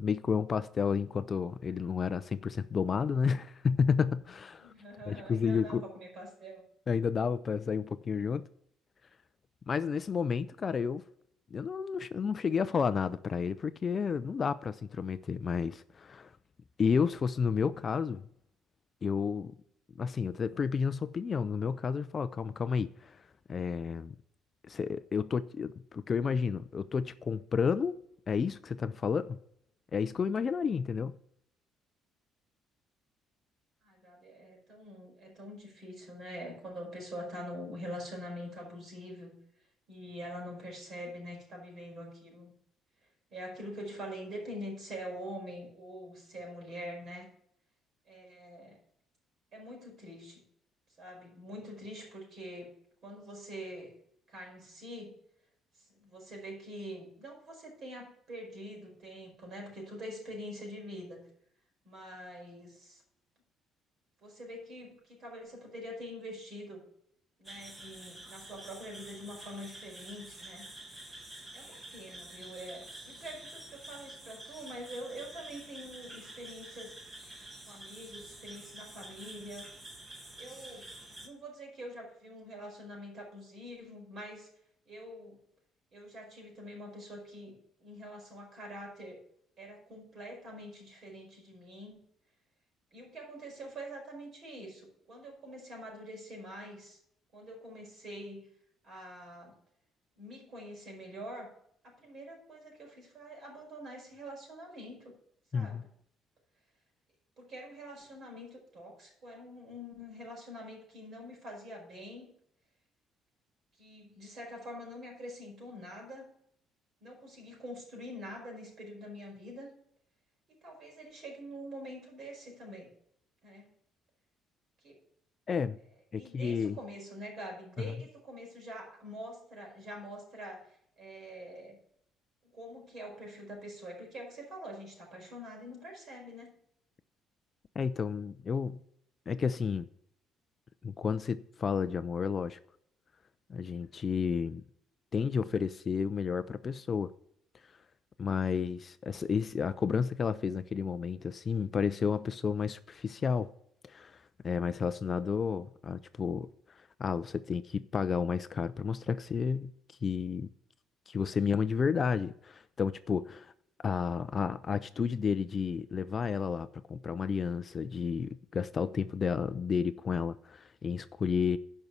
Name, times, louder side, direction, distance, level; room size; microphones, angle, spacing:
voice 1, 0.0-4.7 5.1-5.8 6.9-8.5 9.7-11.0 11.5-16.3 16.8-18.2 19.0-19.5 20.0-23.2 23.5-24.1 24.7-28.0 28.3-29.4 29.9-31.2 105.5-105.8 125.5-125.8 126.1-126.8 137.8-138.8 139.3-139.9 140.8-142.6 143.5-144.6 145.1-147.1 148.2-153.5 153.8-156.5 156.8-159.7 160.0-160.5 161.1-163.5 163.8-171.6, left 6 dB, 30° left, 0.4 m, -31 dB
voice 2, 4.6-6.6 33.8-39.3 39.9-42.5 43.3-47.3 48.1-48.8 49.5-50.4 51.0-52.7 53.0-53.9 54.3-55.2 55.8-61.2 61.8-63.0 64.2-66.8 67.4-70.7 71.5-76.9 77.7-79.7 80.3-80.8 81.2-84.5 84.9-85.4 85.9-89.2 89.6-92.0 92.9-97.0 97.3-98.5 98.8-99.5 100.2-101.5 101.8-105.1 105.5-105.9 107.4-112.3 113.8-116.3 117.0-119.7 120.6-122.9 123.4-123.7 124.8-125.0 126.1-131.8 132.4-136.5, equal, 45° right, 4.9 m, -45 dB
sound 1, 67.4-81.3, right 1 dB, 20° right, 1.6 m, -48 dB
10.5 x 5.5 x 6.9 m
cardioid pair, 145°, 0 cm